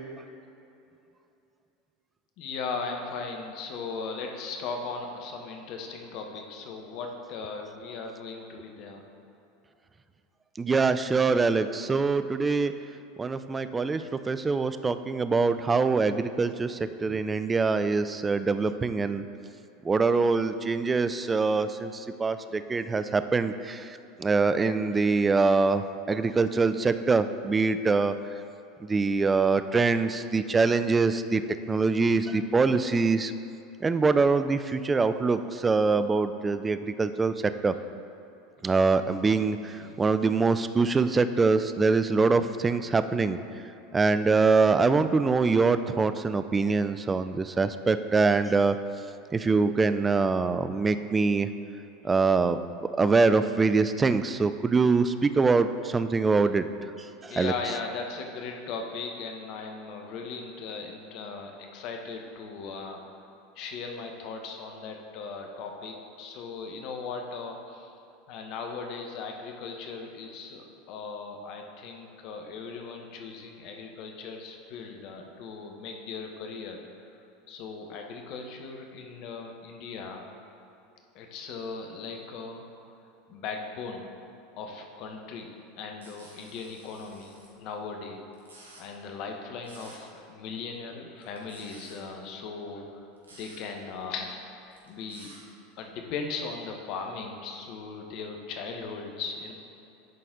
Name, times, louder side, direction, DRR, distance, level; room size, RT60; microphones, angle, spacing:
voice 1, 2.4-9.0 39.8-40.0 57.3-63.0 63.6-67.9 68.3-76.8 77.5-80.2 81.1-82.6 83.3-84.1 84.6-85.5 85.8-88.2 88.8-93.0 93.3-94.5 94.9-95.3 95.8-99.5, left 4 dB, 55° left, 3 dB, 1.0 m, -38 dB
voice 2, 10.6-12.7 13.2-19.2 19.8-28.1 28.8-31.4 31.7-33.3 33.8-37.7 38.6-43.4 43.9-48.8 49.3-51.5 52.0-52.6 53.0-56.6 57.2-57.5, right 4 dB, 20° right, 11 dB, 0.3 m, -24 dB
sound 1, 86.0-87.5 88.3-88.8 89.6-90.0 91.2-92.0 93.2-93.6 94.7-95.4, right 2 dB, 85° right, 1.4 m, -51 dB
10.5 x 4.1 x 3.8 m, 2.8 s
hypercardioid pair, 85°, 0 cm